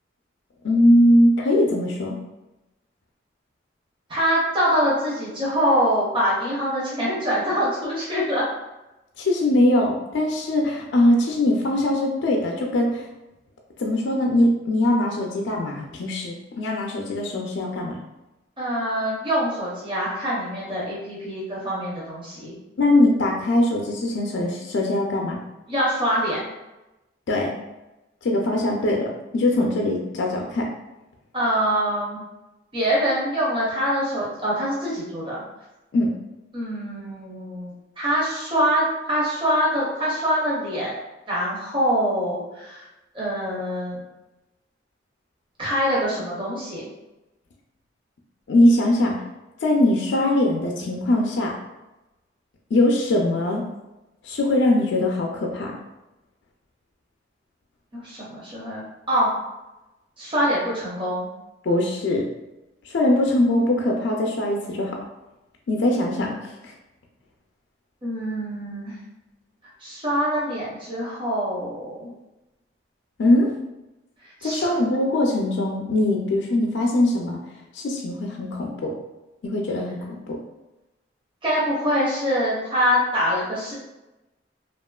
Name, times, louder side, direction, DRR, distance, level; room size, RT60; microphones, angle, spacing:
voice 1, 0.6-2.2 9.2-13.1 13.8-18.0 22.8-25.4 27.3-27.5 28.2-30.7 35.9-36.1 48.5-49.2 49.6-51.5 52.7-53.6 54.2-55.7 61.6-62.3 62.8-65.0 65.7-66.7 73.2-73.5 74.4-77.4 77.7-78.9 79.4-80.4, left 1 dB, 70° left, 0 dB, 0.4 m, -21 dB
voice 2, 4.1-8.4 18.6-22.6 25.7-26.4 31.3-32.2 32.7-35.4 36.5-40.9 41.3-42.9 43.1-44.0 45.6-46.8 58.0-58.8 59.1-59.3 60.2-61.3 68.0-69.0 69.8-72.1 74.4-74.7 81.4-83.7, equal, 25° right, -7 dB, 0.6 m, -24 dB
2.8 x 2.3 x 2.2 m, 0.99 s
head